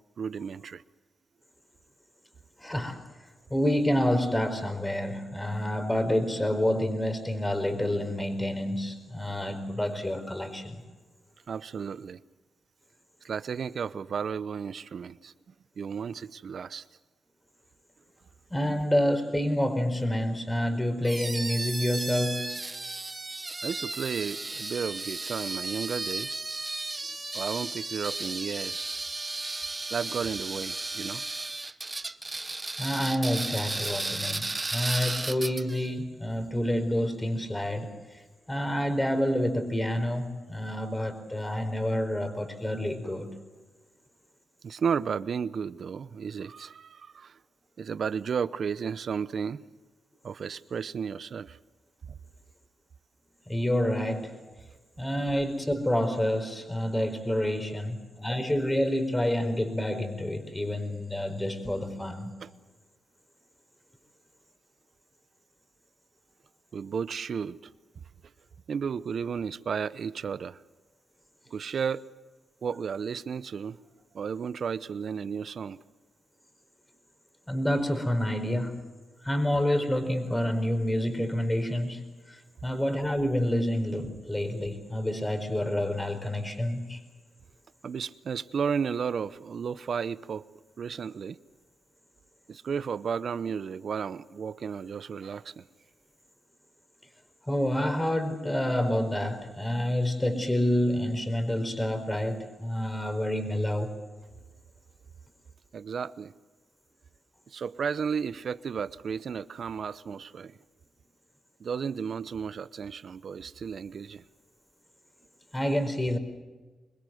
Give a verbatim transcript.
rudimentary. We can all start somewhere, uh, but it's uh, worth investing a little in maintenance. Uh, it protects your collection. Absolutely. It's like taking care of a valuable instrument. You want it to last. And uh, speaking of instruments, uh, do you play any music yourself? I used to play a, a bit of guitar in my younger days, but I haven't picked it up in years. Life got in the way, you know? I know exactly what you mean. Uh, it's so easy uh, to let those things slide. Uh, I dabbled with the piano, uh, but uh, I never uh, particularly good. It's not about being good though, is it? It's about the joy of creating something, of expressing yourself. You're right. Uh, it's a process, uh, the exploration. I should really try and get back into it, even uh, just for the fun. We both should. Maybe we could even inspire each other. We could share what we are listening to, or even try to learn a new song. And that's a fun idea. I'm always looking for a new music recommendations. Uh, what have you been listening to lately, uh, besides your uh, vinyl connections? I've been s- exploring a lot of lo fi hip hop recently. It's great for background music while I'm walking or just relaxing. Oh, I heard uh, about that. Uh, it's the chill instrumental stuff, right? Uh, very mellow. Exactly. It's surprisingly effective at creating a calm atmosphere. It doesn't demand too much attention, but it's still engaging. I can see that.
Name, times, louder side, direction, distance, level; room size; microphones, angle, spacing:
voice 1, 0.2-0.8 11.5-12.2 13.2-15.3 15.8-16.8 23.6-26.4 27.3-28.9 29.9-31.2 44.6-47.4 47.8-49.6 50.2-51.6 52.1-52.2 62.4-62.5 66.7-67.6 68.7-70.6 71.5-72.1 72.6-73.8 74.1-75.8 87.8-90.4 90.8-91.4 92.5-95.6 105.7-106.3 107.5-110.6 111.6-114.2, right 6 dB, 60° right, 0.8 m, -33 dB
voice 2, 2.6-10.8 18.5-22.5 32.8-43.3 53.5-54.4 55.0-62.3 77.5-78.9 79.2-87.0 97.4-103.9 115.5-116.2, left 1 dB, 15° left, 4.8 m, -28 dB
sound 1, 21.0-35.9, right 2 dB, 25° right, 0.8 m, -34 dB
24.5 x 21.5 x 7.8 m
supercardioid pair, 55°, 0 cm